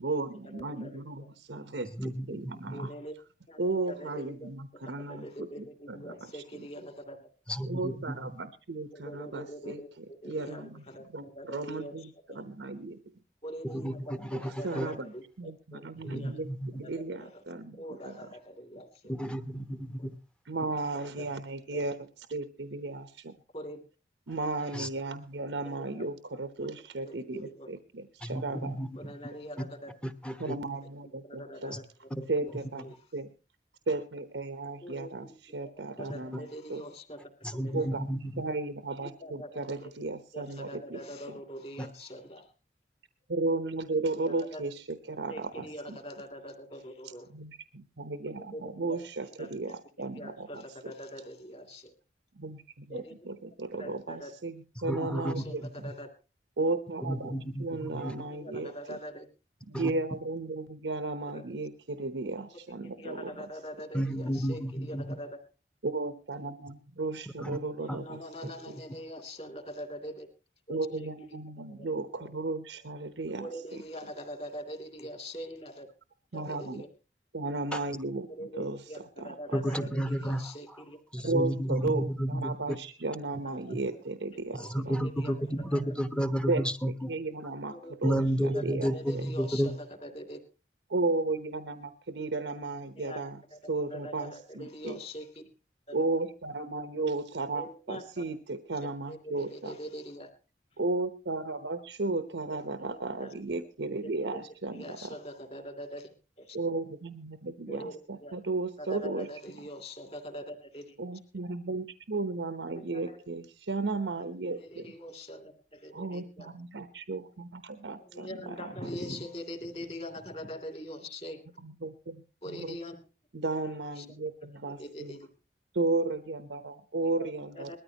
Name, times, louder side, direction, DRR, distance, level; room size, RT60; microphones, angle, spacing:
voice 1, 0.0-2.9 3.6-6.7 7.7-10.8 11.1-13.0 14.3-18.1 20.5-22.0 22.3-23.3 24.3-28.8 30.4-31.8 32.3-33.3 33.9-36.8 37.7-41.0 41.3-41.4 43.3-46.0 47.3-50.5 52.4-55.6 56.6-57.3 57.6-58.7 59.7-63.3 65.8-68.5 70.7-73.8 76.3-76.8 77.3-78.3 78.6-78.8 79.2-79.6 81.2-85.0 86.5-88.9 89.1-89.3 90.9-93.4 93.7-95.0 95.9-99.8 100.8-105.1 106.5-109.3 111.0-114.9 115.9-118.7 121.6-122.7 123.3-125.2 125.7-127.7, right 3 dB, 90° right, 10 dB, 1.0 m, -35 dB
voice 2, 0.5-1.6 2.7-3.1 3.5-3.6 3.9-4.5 4.8-7.3 8.9-12.4 13.4-16.3 16.8-16.9 17.2-17.4 17.7-19.2 20.0-20.1 21.2-21.3 21.7-21.8 23.5-23.8 25.6-26.0 26.3-26.4 27.0-27.7 29.0-29.9 31.2-31.8 32.2-32.5 32.8-32.9 34.8-35.4 36.0-37.3 37.6-37.9 39.0-39.9 40.3-42.5 44.2-44.6 45.3-47.3 48.2-49.0 49.4-49.8 50.2-51.9 52.9-53.1 53.8-54.3 55.1-56.1 58.0-59.3 61.3-61.4 62.9-65.4 67.8-70.3 70.7-71.1 71.8-71.9 72.2-72.3 73.4-75.9 76.3-76.9 78.3-81.3 83.4-84.0 84.3-85.9 87.7-88.2 88.5-90.4 92.4-92.5 93.0-93.2 93.5-93.6 93.9-95.5 95.9-96.0 97.5-98.2 99.1-100.3 102.5-103.3 104.0-104.4 104.7-106.6 107.7-108.4 108.8-111.0 112.7-113.2 114.5-116.5 118.0-121.4 122.4-122.9 124.0-124.1 124.4-124.5 124.8-125.3 127.1-127.2 127.5-127.8, equal, 35° left, 7 dB, 2.9 m, -43 dB
voice 3, 2.0-2.9 7.5-8.2 13.6-13.9 14.2-14.9 16.1-16.8 19.1-20.2 24.7-24.9 28.2-28.9 30.0-30.6 31.7-31.8 32.1-32.2 37.4-38.4 41.8-41.9 54.8-55.5 55.8-55.9 57.0-58.1 59.7-59.9 63.9-65.2 67.4-67.6 67.9-68.0 77.7-77.8 79.5-80.5 81.1-82.8 84.5-87.1 88.0-89.8, equal, 5° left, 9 dB, 0.9 m, -32 dB
20.5 x 13.5 x 2.9 m, 0.32 s
head